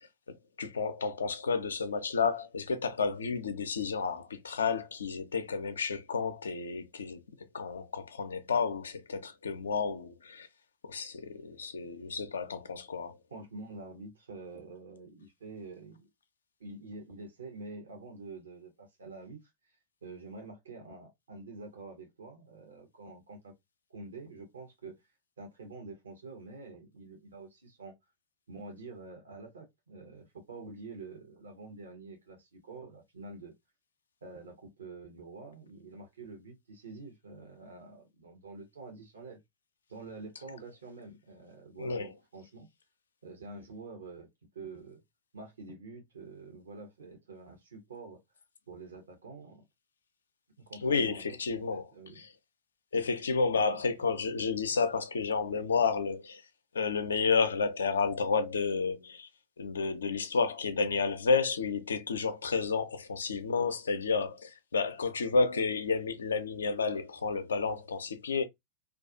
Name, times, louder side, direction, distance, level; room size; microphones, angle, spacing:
voice 1, 0.0-7.2 7.5-10.5 10.8-13.2 41.8-42.1 50.8-51.9 52.2-52.3 52.9-56.4 56.7-59.3 59.6-68.5, left 4 dB, 70° left, 0.4 m, -31 dB
voice 2, 13.3-16.1 16.6-19.4 19.6-19.8 20.0-23.5 23.9-25.0 25.4-27.9 28.5-33.5 34.2-39.4 39.9-42.7 43.2-44.3 44.5-45.0 45.3-48.2 48.7-49.6 50.6-52.2 53.5-54.1, right 3 dB, 70° right, 0.8 m, -47 dB
2.3 x 2.3 x 2.5 m
figure-of-eight pair, 90°, 0 cm